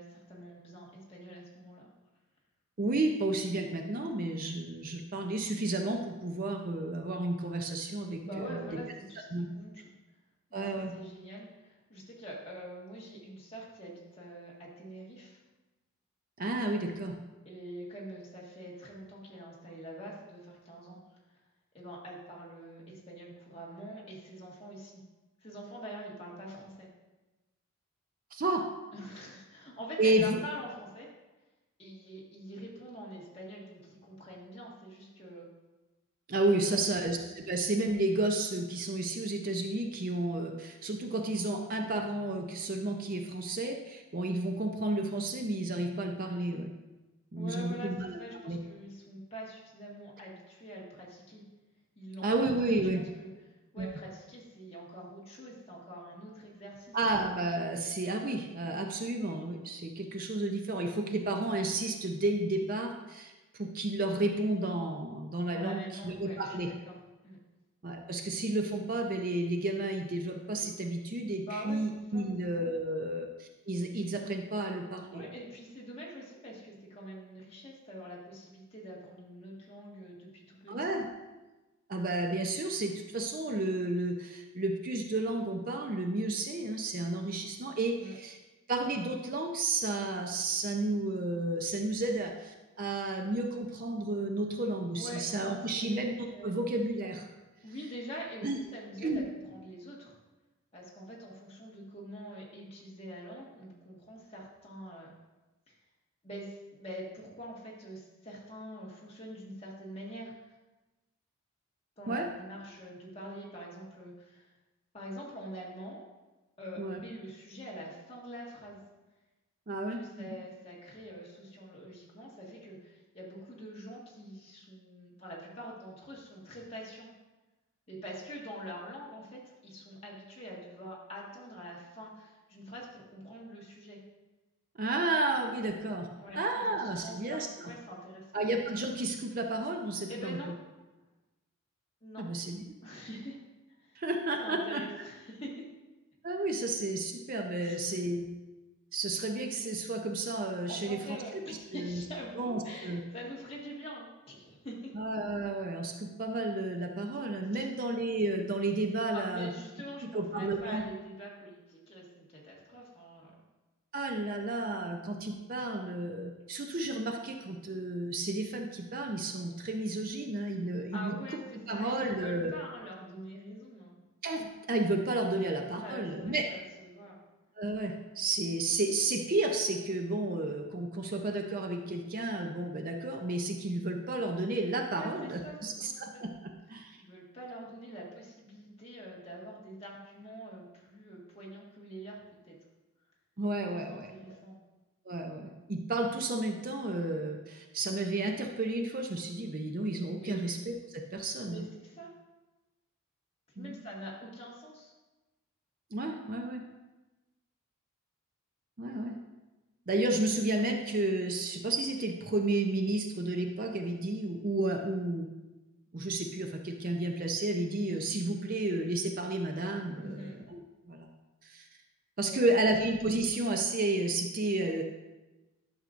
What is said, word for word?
certainement bien espagnol à ce moment-là. Oui, pas aussi bien que maintenant, mais je je parlais suffisamment pour pouvoir, heu, avoir une conversation avec, Bah, ouais, heu, des voilà, c'est tout ce qui personnes. compte. Ouais, Ça, ouais. c'est génial. Je sais que, heu, moi, j'ai une sœur qui habite, heu, à Tenerife Ah oui, d'accord. et comme, heu, ça fait très longtemps qu'elle est installée là-bas, ça doit faire quinze ans et ben, elle parle, heu, espagnol couramment et ses enfants aussi. Ses enfants, d'ailleurs, ils parlent pas français. Ah! En fait, elle Et leur vous parle en français et ils ils répondent en espagnol, donc ils comprennent bien. C'est juste que Ah oui, ça ça c'est bah, c'est même les gosses, heu, qui sont ici aux États-Unis qui ont, heu, surtout quand ils ont un parent, heu, que seulement qui est français, bon, ils vont comprendre le français, mais ils arrivent pas à le parler, ouais. Ils ouais, ont beaucoup voilà, de mal c'est à ça. Je le pense parler. qu'ils sont pas suffisamment habitués à le pratiquer. Ils Ah oui, l'entendent, oui, mais je oui. pense que, ouais, le Ouais. pratiquer, c'est encore autre chose, c'est encore un autre exercice. Ah bah, c'est ah oui, a absolument, oui, c'est quelque chose de différent. Il faut que les parents insistent dès le départ pour qu'ils leur répondent dans dans la Dans la langue même qu'ils langue, veulent ouais, je suis parler. d'accord. Mmh. Ouais, parce que s'ils le font pas, beh, les les gamins, ils développent pas cette habitude et Bah, ouais, puis c'est ça. ils, heu, ils ils apprennent pas à le Ouais parler. et puis c'est dommage aussi parce que c'est quand même une richesse d'avoir la possibilité d'apprendre une autre langue, heu, depuis tout petit. Ouais, ah bah, bien sûr, c'est de toute façon le le le plus de langues on parle, le mieux c'est, hein, c'est un enrichissement et Mmh. parler d'autres langues, ça ça nous, heu, ça nous aide à à mieux comprendre, heu, notre langue aussi. Ouais, Ça c'est enrichit même notre heu, vocabulaire. oui déjà et aussi ça nous aide à comprendre les autres. Parce qu'en fait, en fonction de comment, heu, est utilisée la langue, on comprend certains, heu, beh, s beh, pourquoi en fait, heu, certains, heu, fonctionnent d'une certaine manière dans la Ouais, démarche, heu, de parler. Par exemple, heu, par exemple en allemand, heu, on ouais. met le sujet à la fin de la phrase. Ah ouais? Que ça ça crée, heu, sociologiquement, ça fait qu'il y a beaucoup de gens qui sont enfin la plupart d'entre eux sont très patients et parce que dans leur langue, en fait, ils sont habitués à devoir attendre à la fin d'une phrase pour comprendre le sujet. Ah oui, d'accord. Ouais, c'est dans ce Ah! C'est bien sens-là. ça. Ouais, c'est intéressant. Ah, il y a pas de gens qui se coupent la parole dans cette Eh ben non, langue? Ah non, bah, c'est bien. c'est intéressant. Ah oui, ça c'est super, beh, c'est ce serait bien que ce soit comme ça, heu, En chez les français, ouais, Français parce que souvent j'avoue, on se ça nous ferait du bien. ah ouais, ouais, ouais, on se coupe pas mal, heu, la parole, hein. Même dans les, heu, dans les débats Ah là, mais justement, je politiques au pense même pas à parlement. les débats politiques, heu, c'est une catastrophe, hein, heu. Ah là là, quand ils parlent, heu, surtout j'ai remarqué quand, heu, c'est les femmes qui parlent, ils sont très misogynes, hein, ils, heu, ils Ah lui ouais, coupent c'est la ça, ils parole, veulent heu, pas, hein, leur donner raison, hein. ah, ils veulent pas leur donner la Ça parole, ouais, mais ça se voit. ouais, ouais, c'est c'est c'est pire, c'est que bon, heu, qu'on qu'on soit pas d'accord avec quelqu'un, bon, bah, d'accord, mais c'est qu'ils veulent pas leur donner la Ouais, c'est parole, ça, c'est c'est ça. ça. Ils veulent pas leur donner la possibilité, heu, d'avoir des arguments, heu, plus, heu, poignants que les leurs peut-être, Ouais, plus ouais, ouais. intéressants. Ouais, ouais. Ils parlent tous en même temps, heu, ça m'avait interpellée une fois, je me suis dit: «Beh, dis donc, ils ont aucun Mais respect pour cette personne, mais hein». c'est ça, puis même Mmh. ça n'a aucun sens. Ouais, ouais, ouais. Ouais, ouais. D'ailleurs, je me souviens même que je sais pas si c'était le premier ministre de l'époque avait dit ou ou un ou ou je sais plus, enfin quelqu'un bien placé avait dit, heu: «S'il vous plaît, heu, laissez parler madame», heu, Mmh. voilà. Parce Ouais, qu'elle avait une position assez, heu, c'était,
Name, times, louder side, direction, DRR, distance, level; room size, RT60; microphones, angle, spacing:
voice 1, 0.0-1.9 8.2-9.8 10.5-15.4 17.5-21.0 21.7-24.9 25.4-26.9 28.9-31.1 31.8-35.5 36.5-36.9 47.4-51.4 52.0-53.3 53.7-57.0 65.4-66.9 67.2-67.4 71.4-71.8 72.1-72.3 75.1-80.8 88.0-88.2 95.0-95.2 95.7-96.0 96.3-96.5 97.6-100.1 100.7-105.1 105.7-105.8 106.2-110.5 112.0-114.5 114.9-116.0 116.6-118.8 119.9-127.1 127.9-134.0 136.2-138.3 140.1-140.5 142.0-142.3 142.8-143.4 143.8-144.0 144.4-145.7 147.6-148.0 150.7-155.0 157.5-157.7 159.1-163.3 170.9-174.0 175.2-177.2 184.9-185.9 187.0-192.6 193.8-194.6 200.2-200.4 201.4-202.1 203.6-204.9 220.0-220.4 222.3-222.8, equal, 25° left, -4 dB, 1.6 m, -45 dB
voice 2, 2.8-8.7 9.3-9.5 10.5-10.9 16.4-17.1 28.3-28.6 30.0-30.4 36.3-46.7 47.3-48.6 52.2-53.0 53.8-53.9 56.9-63.3 63.6-66.7 67.8-75.3 80.7-81.1 81.9-88.4 88.7-97.3 98.4-98.6 99.0-99.2 112.1-112.3 116.8-117.0 119.7-120.3 134.8-136.1 136.3-137.7 138.3-140.4 142.2-142.6 144.0-144.8 146.2-148.3 148.9-152.0 152.4-153.0 154.9-159.5 160.0-160.9 163.9-171.2 171.7-172.5 174.2-176.4 177.6-187.0 193.4-194.4 195.1-201.7 203.6-203.8 205.9-206.6 208.8-209.2 209.9-215.3 215.9-221.1 221.4-221.7 222.2-224.8, right 2 dB, 40° right, 4 dB, 0.5 m, -32 dB
11.0 x 6.4 x 2.5 m, 1.1 s
head